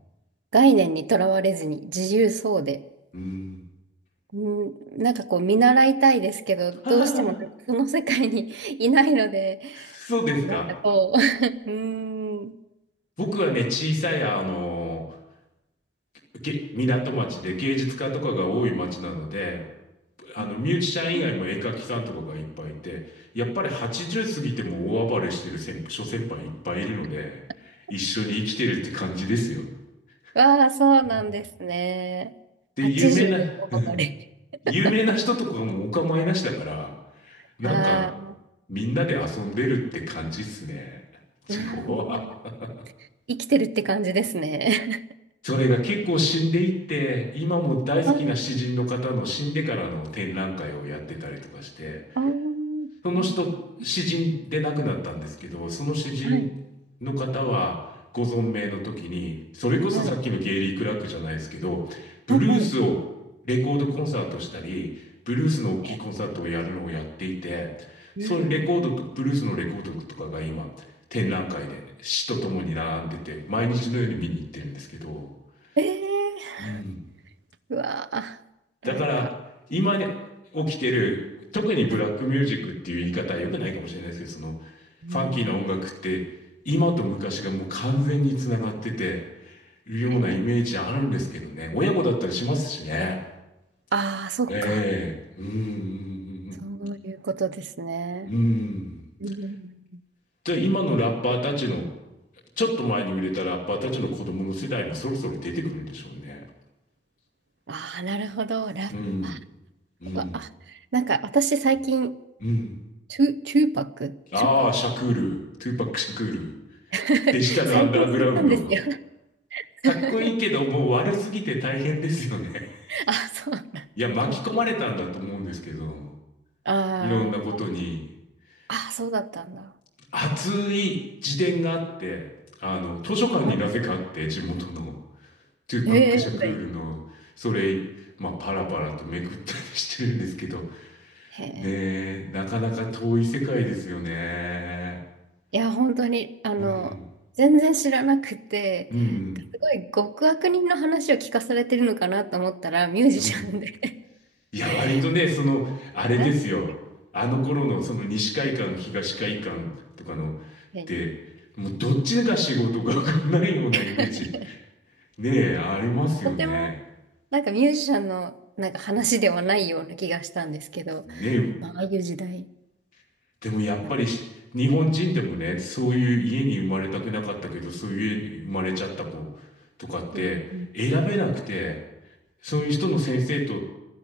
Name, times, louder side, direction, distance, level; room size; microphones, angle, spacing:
voice 1, 0.5-2.8 4.3-7.3 7.7-9.9 10.4-10.6 10.8-12.6 20.4-20.5 21.1-21.3 30.3-32.3 32.8-33.3 33.9-34.2 34.8-34.9 37.6-38.3 41.5-42.3 43.3-45.0 48.1-48.4 52.2-53.4 56.2-56.5 59.9-60.1 62.3-62.7 68.2-68.7 75.8-76.8 77.7-78.4 78.8-79.3 81.9-82.0 85.0-85.6 90.1-90.4 93.9-94.8 96.6-98.3 99.2-99.7 107.7-108.9 109.2-109.4 110.1-110.5 110.9-112.1 113.1-114.1 116.9-118.1 118.4-119.0 119.5-120.3 122.9-123.8 124.3-124.4 126.7-127.4 128.7-129.7 133.4-133.6 135.9-136.6 141.3-141.8 145.5-147.0 147.4-148.9 149.6-153.9 154.6-155.0 156.2-156.3 160.7-160.9 163.7-164.5 166.2-166.7 167.3-171.2 171.6-172.5 173.8-173.9 180.1-180.7, right 4 dB, 90° right, 0.7 m, -24 dB
voice 2, 3.1-3.6 6.8-7.4 9.7-10.7 13.2-15.0 16.4-19.6 20.2-29.7 32.8-33.4 33.7-33.9 34.6-36.9 37.2-38.0 38.7-41.0 41.5-42.2 42.6-42.7 45.4-52.0 53.0-53.5 53.8-56.5 57.0-57.8 58.1-63.0 63.4-70.7 71.1-75.3 76.6-77.0 78.8-79.3 79.7-80.1 80.5-81.2 81.5-84.5 85.1-86.2 86.6-89.6 89.9-93.2 94.5-96.6 98.3-99.0 100.4-101.9 102.6-106.4 108.9-109.3 110.0-110.4 112.4-112.7 114.3-116.5 117.3-118.6 119.8-122.8 124.0-126.1 127.0-128.0 130.1-131.0 131.2-132.2 132.6-134.9 135.7-137.8 138.2-145.0 146.6-147.0 148.9-149.4 153.2-153.4 154.5-156.7 157.1-159.7 160.0-161.1 161.6-164.5 165.2-166.7 171.1-171.5 173.4-174.2 174.5-179.3 179.8-180.4 180.7-181.8 182.4-183.6, left 1 dB, 50° left, 2.7 m, -26 dB
12.5 x 11.0 x 9.8 m
head